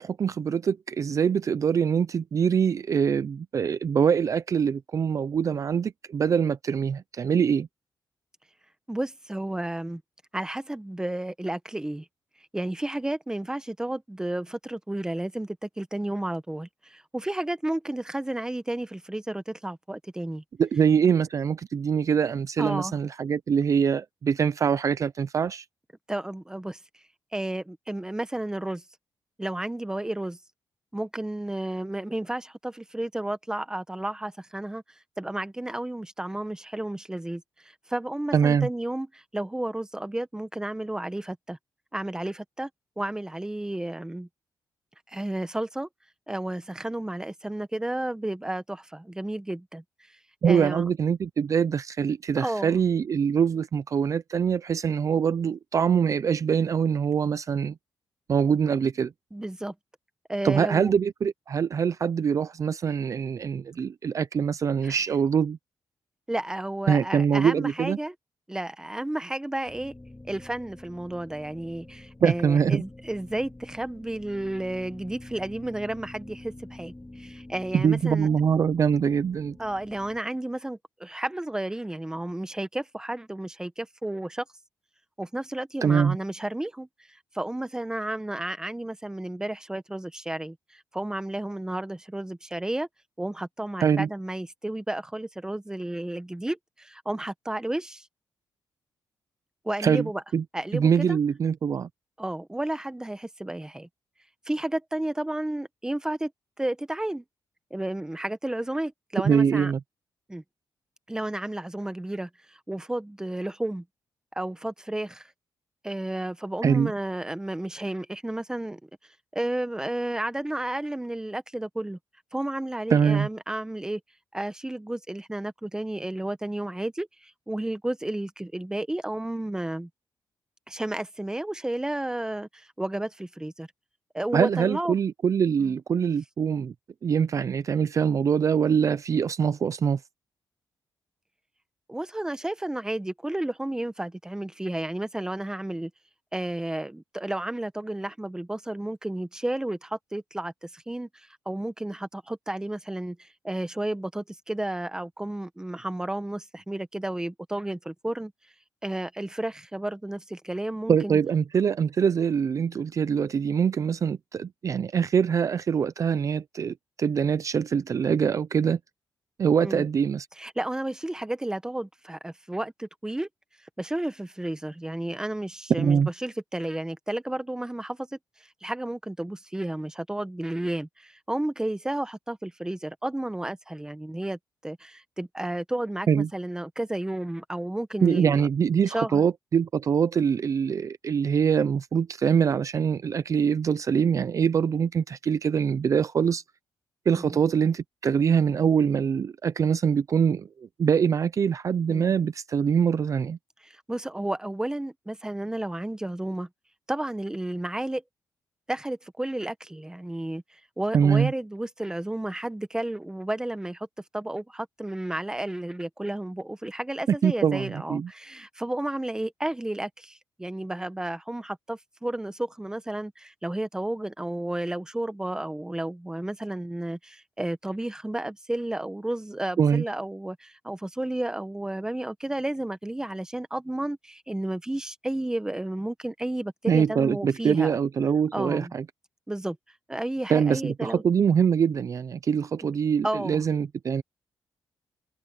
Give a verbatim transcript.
بحُكم خبرتِك إزاي بتقدري إن أنتِ تديري آآ ب بواقي الأكل اللي بتكون موجودة ما عندِك بدل ما بترميها، بتعملي إيه؟ بُص، هو آمم على حسب الأكل إيه، يعني في حاجات ما ينفعش تقعد فترة طويلة، لازم تتاكل تاني يوم على طول، وفي حاجات ممكن تتخزّن عادي تاني في الفريزر وتطلع في وقت تاني. ز زي إيه مثلًا؟ يعني ممكن تدّيني كده أمثلة آه. مثلًا للحاجات اللي هي بتنفع والحاجات اللي ما بتنفعش؟ ط ب بُص، آآ م مثلًا الرُز، لو عندي بواقي رُز ممكن آه، ما ما ينفعش أحطها في الفريزر وأطلع أطلّعها أسخّنها، تبقى معجنة أوي ومش طعمها مش حلو ومش لذيذ، فباقوم مثلًا تمام. تاني يوم لو هو رُز أبيض ممكن أعمله عليه فتّة، أعمل عليه فتّة وأعمل عليه آمم آآ صلصة آآ وأسخّنه بمعلقة سمنة كده بيبقى تحفة، جميل جدًا. حلو، يعني آآ قصدِك إن أنتِ بتبدئي تدخّلي آه. تدخّلي الرز في مكونات تانية، بحيث إن هو برضه طعمه ما يبقاش باين أوي إن هو مثلًا موجود من قبل كده. بالضبط. طب ه آآ هل و ده بيفرق؟ هل هل حد بيلاحظ مثلًا إن إن ال الأكل مثلًا مش أو الرز لأ، هو آآ كان أ موجود أهم قبل كده؟ حاجة لأ، أهم حاجة بقى إيه، الفَن في الموضوع ده، يعني آآ تمام. إز إزاي تخبّي الجديد في القديم من غير أمّا حد يحس بحاجة، آآ يعني دي طبعًا مثلًا مهارة جامدة جدًا. آه، لو أنا عندي مثلًا ك حبّة صغيّرين يعني ما هم مش هيكفّوا حد ومش هيكفّوا شخص، وفي نفس الوقت ما تمام. أنا مش هارميهم، فاقوم مثلًا أنا عاملة ع عندي مثلًا من امبارح شوية رُز بالشعرية، فاقوم عاملاهم النهارده ش رُز بشعرية، واقوم حاطاهم على حلو. بعد أمّا يستوي بقى خالص الرز ال الجديد، أقوم حاطاه على الوش حلو، وأقلّبه بقى، تد أقلبه تدمجي كده الاتنين في بعض. آه، ولا حد هيحس بأي حاجة. في حاجات تانية طبعًا ينفع تت تتعان، م حاجات العزومات، لو أنا زي إيه مثلًا مثلًا؟ إمم. لو أنا عاملة عزومة كبيرة وفاض لحوم أو فاض فراخ آآ، فباقوم حلو. م مش هي إحنا مثلًا آآ، آآ، عددنا أقل من الأكل ده كله، فاقوم عاملة عليه تمام. أعم أعمل إيه، أشيل الجزء اللي إحنا هناكله تاني اللي هو تاني يوم عادي، والجزء الك الباقي أقوم ش مقسماه وشايلاه وجبات في الفريزر، آآ، هل هل وأطلّعه كل كل إمم. ال كل اللحوم ينفع إن يتعمل فيها الموضوع ده والّا في أصناف وأصناف؟ بُص، هو أنا شايفة إنه عادي كل اللحوم ينفع تتعمل فيها، يعني مثلًا لو أنا هاعمل آآ، ط لو عاملة طاجن لحمة بالبصل ممكن يتشال ويتحط يطلع على التسخين، أو ممكن أحط أحط عليه مثلًا آآ، شوية بطاطس كده أو أكون محمراهم نُص تحميرة كده ويبقوا طاجن في الفرن، آآ، الفراخ برضه نفس الكلام طيب ممكن طيب أمثلة أمثلة زي اللي أنتِ قُلتيها دلوقتي دي، ممكن مثلًا ت يعني آخرها آخر وقتها إن هي ت تبدأ إن هي تتشال في التلاجة أو كده، وقت إمم. قد إيه مثلًا؟ لأ، هو أنا باشيل الحاجات اللي هتقعد ف في وقت طويل، باشيلها في الفريزر، يعني أنا مش مش تمام. باشيل في التلاجة، يعني التلاجة برضه مهما حفظت الحاجة ممكن تبوظ فيها، مش هتقعد بالأيام، أقوم مكيّساها وحاطاها في الفريزر، أضمن وأسهل يعني إن هي ت تبقى تقعد معاك حلو. مثلًا كذا يوم أو ممكن ي يعني دي دي شهر. الخطوات دي الخطوات ال ال اللي هي المفروض تتعمل علشان الأكل يفضل سليم، يعني إيه برضه ممكن تحكي لي كده من البداية خالص، إيه إمم. الخطوات اللي أنتِ بتاخديها من أول ما الأكل مثلًا بيكون باقي معاكِ لحد ما إمم. بتستخدميه مرة تانية؟ بُص، هو أولًا مثلًا أنا لو عندي عزومة، طبعًا ال المعالق دخلت في كل الأكل، يعني و تمام. وارد وسط العزومة حد كَل وبدل أمّا يحط في طبقه حط من المعلقة اللي بياكلها من بُقّه في الحاجة أكيد الأساسية زي طبعًا، آه، أكيد. فباقوم عاملة إيه، أغلي الأكل، يعني به باقوم حاطاه في فرن سخن مثلًا لو هي طواجن أو لو شوربة أو لو مثلًا آآ طبيخ بقى بسلة أو رز آآ كويس. بسلة أو أو فاصوليا أو بامية أو كده لازم أغليه علشان أضمن إن ما فيش أي ب ممكن أي بكتيريا أي ط تنمو بكتيريا فيها. أو تلوث أو أي آه. حاجة. بالضبط. أي ح تمام، بس أي بس تلو الخطوة دي مهمة جدًا، يعني أكيد الخطوة دي ل آه. لازم تتعمل.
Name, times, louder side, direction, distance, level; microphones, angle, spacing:
voice 1, 0.0-7.7 20.6-25.6 38.3-38.7 50.4-57.7 58.3-59.1 60.4-65.6 66.9-68.0 72.2-72.8 77.7-79.6 85.8-86.2 93.8-94.1 99.8-100.4 100.7-101.9 109.2-109.8 116.6-116.9 122.9-123.3 134.3-136.7 137.0-140.0 160.9-168.8 169.4-170.3 175.8-176.1 186.1-186.3 188.0-196.4 197.1-200.5 200.8-203.4 210.9-211.3 217.1-218.1 229.6-229.8 236.7-238.9 240.3-244.0, right 7 dB, 45° right, 0.5 m, -24 dB
voice 2, 8.9-10.0 10.3-12.0 12.5-20.4 22.6-22.9 26.1-26.8 27.3-28.8 29.4-30.4 30.9-34.8 35.2-41.6 41.9-42.7 43.0-44.3 45.1-45.9 46.3-49.8 50.4-50.9 52.4-52.7 59.3-59.7 60.3-60.9 64.8-65.0 66.3-68.1 68.5-69.9 70.2-78.3 79.6-84.4 85.2-92.9 93.2-98.1 99.6-100.2 100.5-101.2 102.2-103.9 104.5-106.3 106.6-107.2 107.7-109.7 110.3-110.4 111.1-113.8 114.3-115.3 115.8-118.8 119.3-122.0 122.3-124.0 124.3-129.9 130.7-133.7 134.1-134.9 135.6-135.8 141.9-145.9 146.3-151.1 151.5-158.3 158.8-161.2 169.6-169.9 170.4-173.3 173.8-178.2 178.6-188.5 188.9-189.2 197.1-197.4 201.9-202.1 203.6-206.5 206.9-208.0 208.7-210.4 210.8-213.9 214.1-237.8 238.3-238.7 239.3-239.6 239.9-241.0 243.0-243.4, right 1 dB, 10° right, 1.3 m, -32 dB
sound 1, 69.7-80.2, left 2 dB, 15° left, 2.6 m, -47 dB
cardioid pair, 115°, 8 cm